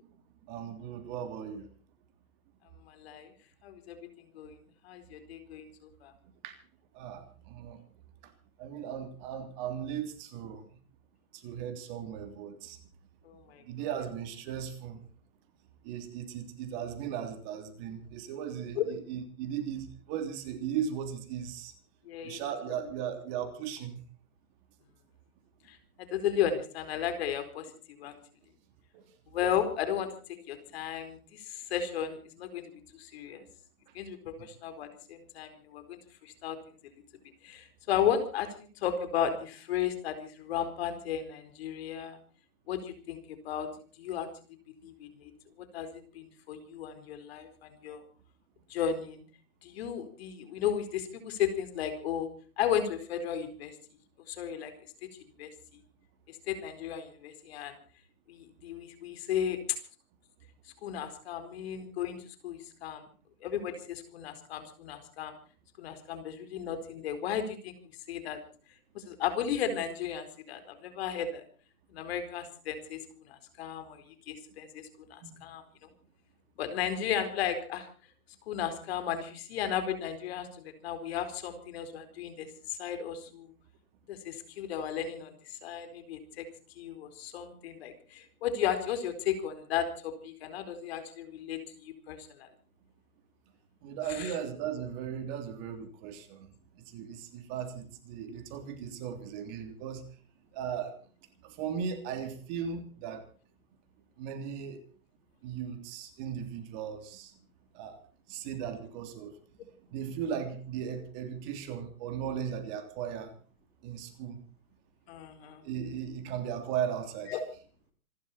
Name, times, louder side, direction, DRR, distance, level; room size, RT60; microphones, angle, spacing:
voice 1, 0.5-1.7 6.4-6.5 6.9-7.8 8.6-10.7 11.3-12.8 13.6-15.0 15.8-21.7 22.2-24.0 28.9-29.0 34.4-34.5 75.2-75.4 93.8-96.5 96.8-100.0 100.5-100.9 101.4-103.2 104.2-104.8 105.4-107.3 107.7-108.0 108.3-109.4 109.9-113.4 113.8-114.4 115.6-117.4, right 8 dB, 30° right, 7 dB, 3.2 m, -37 dB
voice 2, 2.9-3.3 3.6-4.0 4.3-4.5 4.8-6.1 13.2-13.9 18.8-18.9 22.0-22.4 22.8-22.9 25.7-28.1 29.3-30.1 30.5-33.4 33.9-36.6 36.8-37.0 37.4-42.2 42.7-43.7 44.0-44.3 44.8-45.3 45.6-48.0 48.7-49.2 49.6-52.3 52.6-53.7 54.3-54.7 55.0-55.1 55.4-55.8 56.3-57.7 58.3-59.8 60.8-63.0 63.4-65.3 65.8-67.7 68.1-68.4 68.9-71.5 71.9-75.9 76.6-77.9 78.5-83.5 84.1-86.5 86.8-92.5 94.1-94.3 115.1-115.6 117.3-117.4, left 9 dB, 45° left, 9 dB, 4.4 m, -34 dB
27.5 x 12.5 x 4.3 m, 0.39 s
hypercardioid pair, 140°, 43 cm